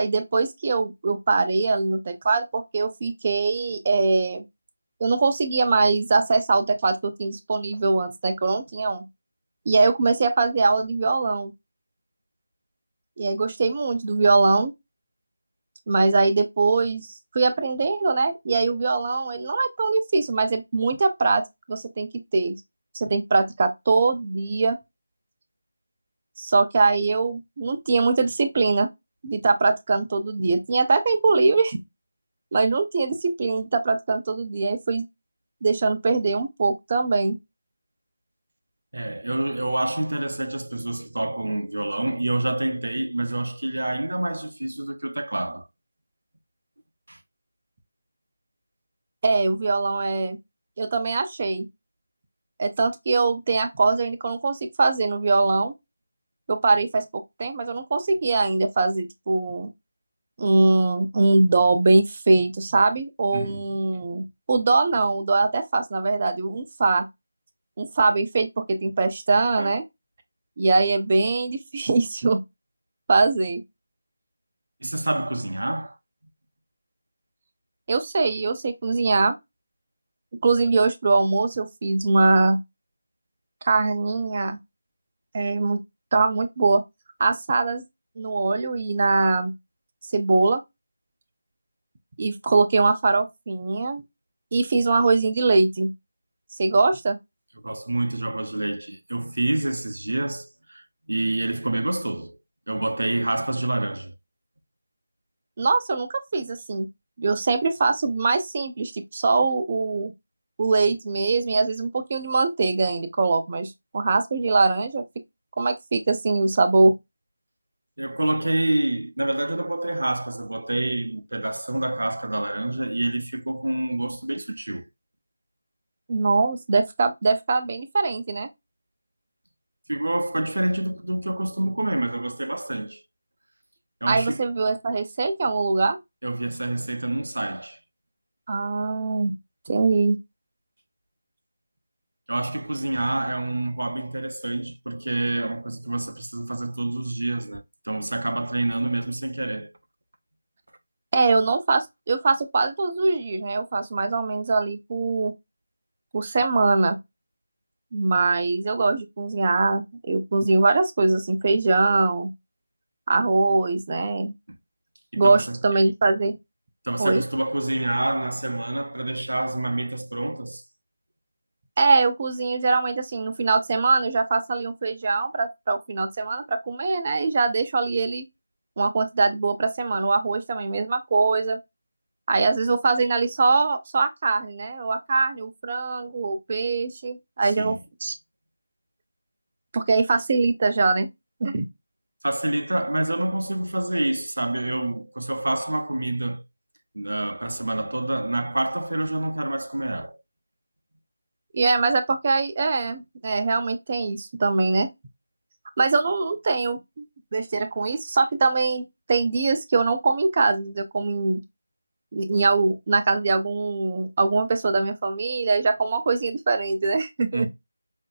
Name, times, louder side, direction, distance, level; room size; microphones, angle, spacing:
voice 1, 0.0-4.4 5.0-9.1 9.7-11.5 13.2-14.7 15.9-22.5 22.9-24.8 26.4-28.9 29.2-31.8 32.5-35.0 35.6-37.4 49.2-50.4 50.8-51.7 52.6-55.7 56.5-59.7 60.4-67.1 67.8-69.8 70.6-72.4 73.1-73.6 77.9-79.4 80.4-82.6 83.6-84.6 85.3-85.8 86.1-86.8 87.2-87.8 88.2-89.5 90.1-90.6 92.2-94.0 94.5-95.9 96.6-97.2 105.6-106.9 107.2-110.1 110.6-115.0 115.6-116.9 126.1-128.5 134.1-136.0 138.5-139.3 139.7-140.2 151.1-155.3 156.1-157.0 157.9-162.3 163.1-164.3 165.2-166.3 167.0-167.2 171.8-178.2 178.8-181.6 182.3-188.1 189.7-191.1 191.4-191.6 201.5-204.9 205.8-207.1 207.3-208.8 209.1-211.4 212.1-217.5, right 3 dB, 35° right, 0.7 m, -22 dB
voice 2, 38.9-45.7 47.1-47.2 63.3-63.6 69.6-69.8 74.8-76.0 97.6-102.4 102.7-104.1 118.0-124.9 129.9-133.0 134.0-134.4 136.2-137.8 142.3-149.7 165.1-165.6 166.8-170.6 187.5-187.8 192.2-196.4 196.9-200.2 217.3-217.5, right 1 dB, 75° right, 0.7 m, -27 dB
5.2 x 2.7 x 2.3 m
figure-of-eight pair, 165°, 0 cm